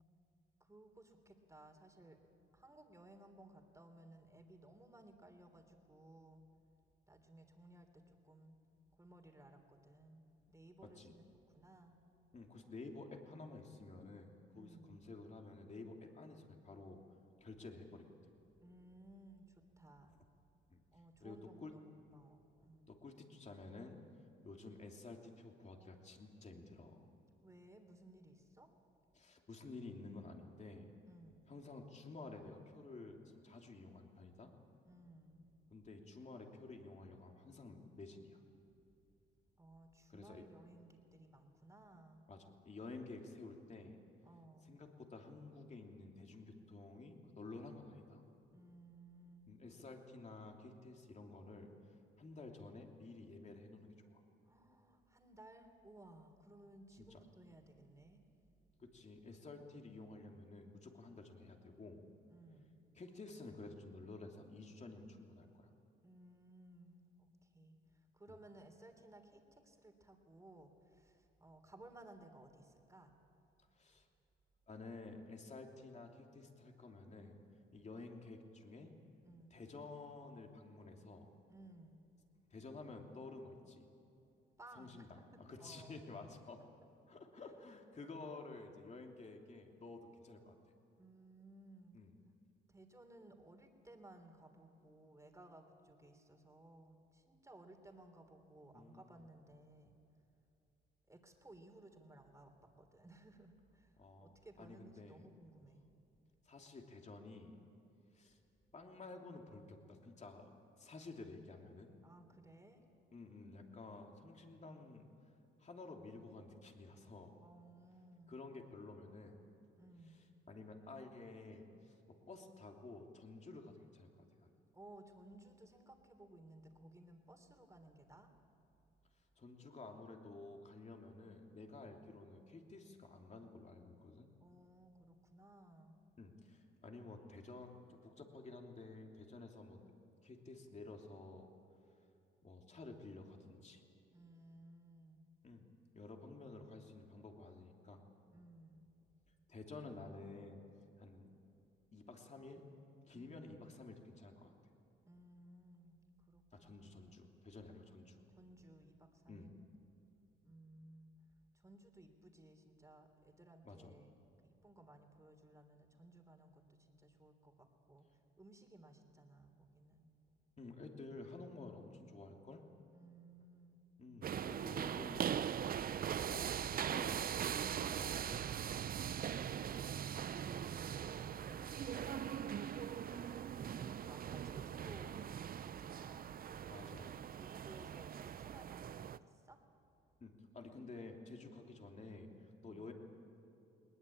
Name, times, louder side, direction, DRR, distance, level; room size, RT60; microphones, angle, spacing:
voice 1, 0.6-2.2 2.5-6.5 7.1-8.6 9.0-12.0 14.6-15.0 18.6-20.2 20.9-22.9 27.4-28.7 31.1-31.4 34.8-35.5 39.6-42.3 44.2-44.8 48.5-49.5 54.4-58.2 62.3-62.8 66.0-73.2 79.2-79.6 81.5-82.1 84.6-86.0 91.0-92.0 92.7-100.0 101.1-105.8 112.0-112.8 117.4-118.4 119.8-120.2 124.7-128.3 134.4-136.0 144.1-145.2 148.3-148.9 153.1-153.5 155.0-157.0 158.3-159.5 160.4-161.1 161.5-164.1 164.4-170.1 172.9-173.9 183.8-186.4 187.4-189.6 192.6-192.9, right 1 dB, 15° right, 5 dB, 3.3 m, -60 dB
voice 2, 10.8-11.1 12.3-17.0 17.4-18.2 20.7-20.8 21.2-21.7 22.9-24.0 24.4-27.1 29.1-30.9 31.5-34.5 35.7-38.4 40.1-40.4 42.3-44.0 44.7-48.2 49.5-51.7 52.2-54.2 57.0-57.2 58.8-62.0 63.0-65.7 73.8-74.1 74.7-77.4 77.7-78.9 79.5-81.3 82.5-83.9 84.8-86.6 87.1-90.5 91.9-92.1 98.7-99.0 104.0-105.2 106.4-107.6 108.1-108.4 108.7-110.5 110.8-111.9 113.1-115.1 115.6-117.3 118.3-119.4 120.5-121.9 122.3-124.1 124.4-124.5 129.4-134.3 136.2-139.9 140.2-141.5 142.4-143.8 145.4-145.6 145.9-148.0 149.5-150.6 151.0-151.3 151.9-152.7 153.1-154.5 156.5-158.2 159.3-159.5 163.6-163.9 170.6-172.6 174.0-175.8 176.3-178.7 183.1-183.2 186.7-187.2 190.2-192.9, left 3 dB, 35° left, 3 dB, 3.0 m, -52 dB
sound 1, 174.2-189.2, right 9 dB, 45° right, 0.6 m, -41 dB
21.0 x 20.0 x 8.7 m, 2.8 s
cardioid pair, 90°, 20 cm